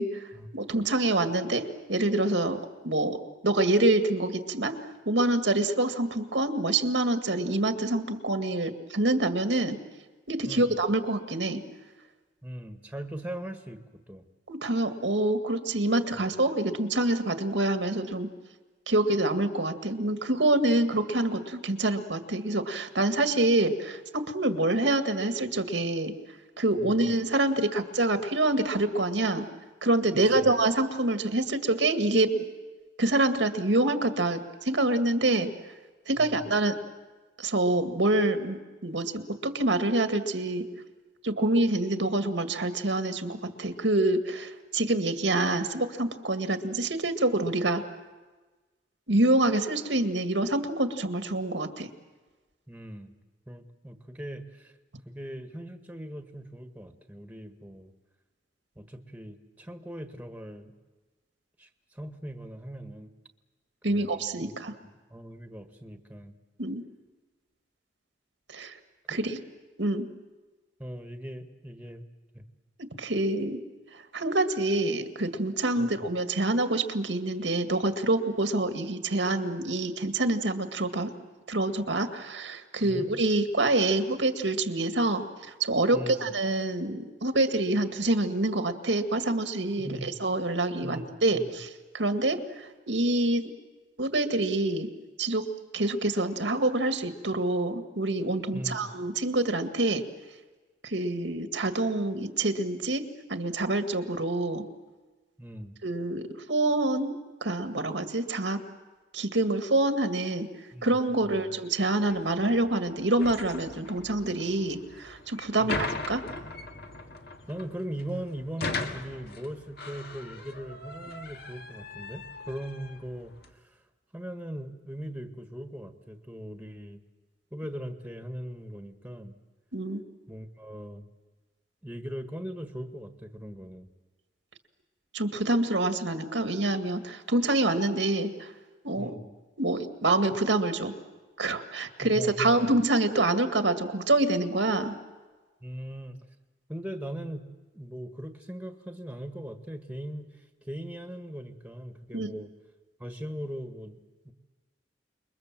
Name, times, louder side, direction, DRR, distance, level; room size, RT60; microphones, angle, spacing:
voice 1, 0.5-3.2 3.4-4.7 5.1-9.8 10.3-11.6 14.5-18.3 18.9-26.1 26.6-29.5 29.8-32.4 33.0-35.5 36.1-36.8 37.4-40.6 41.2-47.8 49.1-51.9 63.8-64.7 66.6-66.8 68.5-68.7 69.1-69.4 69.8-70.1 73.0-73.6 74.1-81.1 81.5-93.5 94.0-94.9 95.2-95.5 95.7-100.0 100.8-103.0 103.3-104.6 105.8-108.6 109.1-110.5 110.8-116.2 129.7-130.0 135.1-138.5 138.8-139.1 139.6-140.9 141.4-144.9 152.1-152.3, right 2 dB, 85° right, 8 dB, 2.0 m, -26 dB
voice 2, 10.5-10.8 12.4-13.8 14.1-14.2 16.1-16.2 26.8-27.1 30.3-30.5 36.2-36.4 52.7-53.1 53.5-54.7 55.0-57.9 58.7-60.7 61.6-63.1 63.9-64.5 64.8-66.3 69.1-69.2 70.8-72.1 72.3-72.4 75.8-76.1 82.8-83.1 85.9-86.2 89.8-90.1 90.8-91.5 98.5-98.9 105.4-105.7 110.7-111.0 111.2-111.6 115.6-115.9 117.5-123.8 124.1-127.0 127.5-129.4 130.3-131.1 131.8-133.9 138.9-139.3 142.0-142.7 145.6-146.2 146.7-147.4 147.7-152.5 153.0-154.3, equal, 10° right, 7 dB, 1.6 m, -40 dB
sound 1, 112.0-123.5, left 3 dB, 60° left, 2.0 m, -39 dB
28.5 x 22.0 x 7.6 m, 1.3 s
head